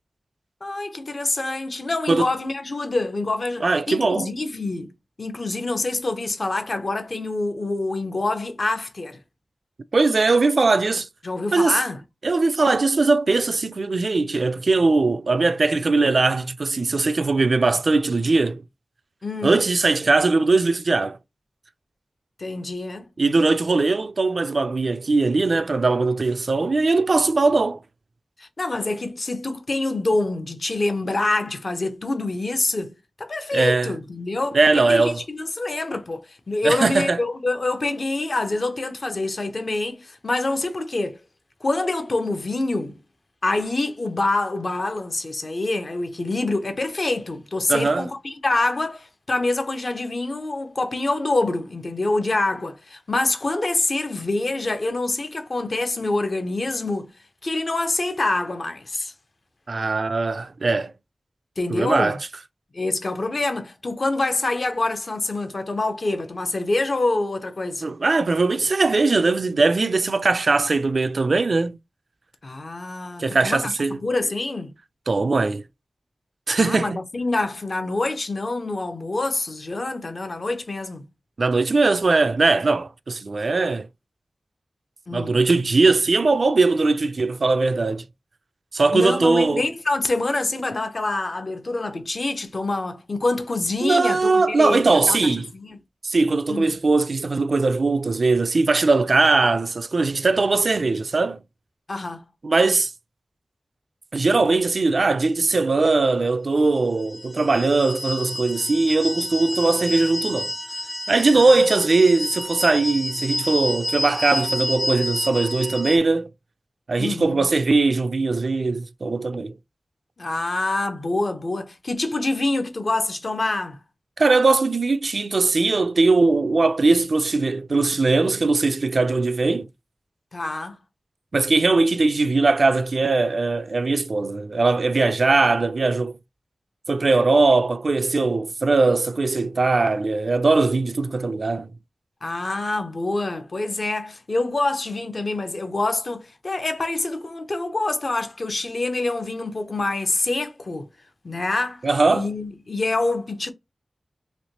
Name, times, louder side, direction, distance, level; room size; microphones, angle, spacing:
voice 1, 0.6-4.9 5.2-9.2 11.2-12.0 19.2-19.6 22.4-23.1 28.4-41.2 41.6-42.9 43.4-57.1 57.4-59.1 61.6-62.2 62.7-67.8 72.4-74.7 76.6-81.0 85.1-85.4 88.9-95.8 96.5-96.7 101.9-102.2 111.3-111.5 117.0-117.5 120.2-123.8 130.3-130.8 142.2-150.9 151.2-151.8 152.1-153.5, left 2 dB, 60° left, 0.7 m, -26 dB
voice 2, 3.6-4.3 9.9-11.1 11.5-11.8 12.2-18.6 19.4-21.2 23.2-27.8 33.5-33.9 34.5-35.2 36.6-37.2 47.7-48.1 59.7-60.9 61.7-62.2 67.8-71.8 73.2-74.0 75.1-75.6 76.5-77.0 81.4-83.9 85.1-88.0 88.7-89.7 93.8-95.5 96.0-101.4 102.4-102.9 104.1-110.5 111.1-116.3 116.9-119.6 124.2-129.7 131.3-136.1 136.9-141.7 151.8-152.3, right 3 dB, 70° right, 0.3 m, -20 dB
sound 1, 107.0-116.0, left 1 dB, 15° left, 0.4 m, -29 dB
3.2 x 2.8 x 2.8 m
wide cardioid pair, 60°, 0 cm